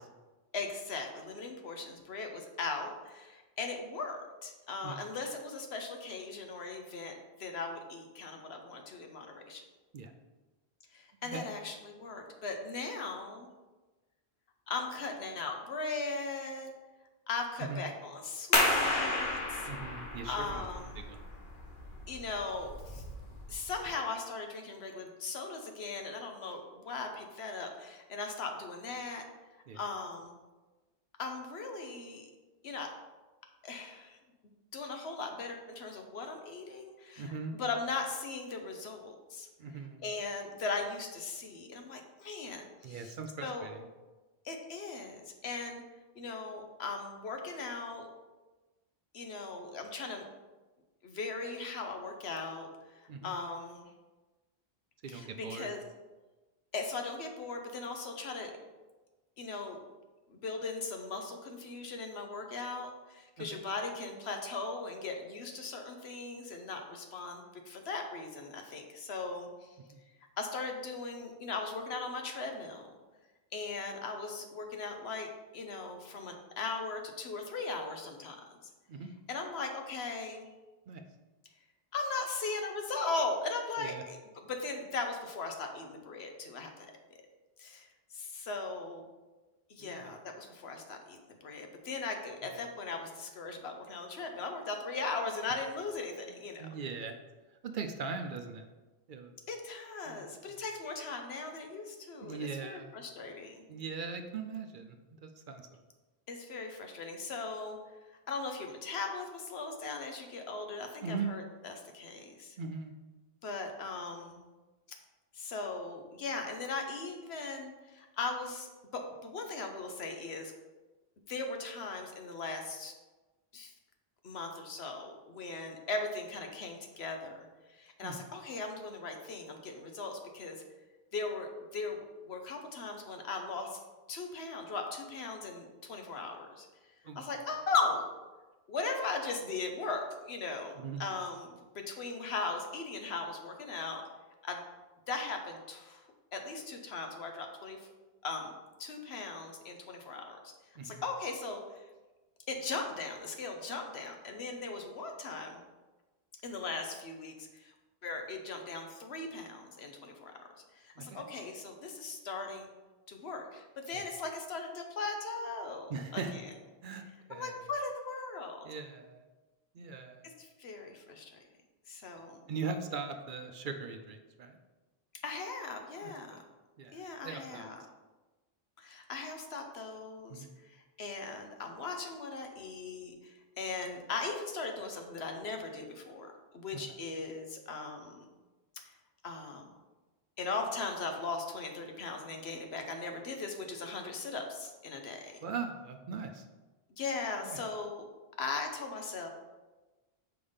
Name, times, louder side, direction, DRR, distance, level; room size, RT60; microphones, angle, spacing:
voice 1, 0.5-7.1 7.4-9.6 10.9-13.5 14.7-16.7 17.3-19.7 20.3-21.0 22.1-23.0 23.5-29.2 29.7-30.4 31.2-32.3 32.6-32.9 33.6-34.2 34.7-37.2 37.6-39.5 40.0-43.7 44.4-45.8 46.2-48.1 49.1-50.2 51.0-53.9 55.1-55.8 56.7-58.5 59.4-59.8 60.3-69.7 70.4-72.9 73.5-78.4 79.3-80.5 81.9-86.7 87.6-87.9 88.1-89.0 89.7-96.7 99.5-103.6 106.3-107.8 108.3-112.6 113.4-114.4 115.3-120.5 121.3-122.9 123.5-123.7 124.2-130.6 131.1-133.8 134.1-136.7 137.2-138.0 138.7-140.7 141.0-144.0 144.4-144.6 145.1-146.1 146.3-147.9 148.2-148.5 148.8-150.5 150.8-151.6 152.5-155.6 156.4-157.7 158.0-160.5 160.8-162.7 163.1-166.4 167.3-168.6 170.4-171.3 171.9-172.4 175.2-176.4 176.9-177.7 178.8-188.2 189.2-189.7 190.4-195.3 197.0-198.1 198.4-199.3, left 3 dB, 85° left, 4 dB, 1.1 m, -38 dB
sound 1, 18.5-23.9, left 2 dB, 55° left, 1.1 m, -32 dB
voice 2, 19.7-20.6 21.1-21.2 29.7-29.8 37.2-37.6 39.6-40.0 42.8-43.8 53.1-53.3 55.0-55.7 63.4-63.6 69.9-70.0 78.9-79.1 80.9-81.0 83.8-84.0 89.8-90.1 96.6-97.1 97.6-98.6 99.1-99.3 100.1-100.2 102.2-102.9 103.7-105.6 111.0-111.3 112.6-112.9 128.0-128.2 137.0-137.3 140.8-141.0 150.8-151.0 161.0-161.2 163.9-164.0 165.9-166.4 166.8-167.5 168.6-169.2 169.7-170.3 172.5-174.6 176.0-176.4 176.8-177.8 180.3-180.5 195.4-196.4 197.4-197.6, right 5 dB, 60° right, 6 dB, 0.6 m, -40 dB
5.7 x 3.4 x 5.5 m, 1.2 s
omnidirectional pair, 1.0 m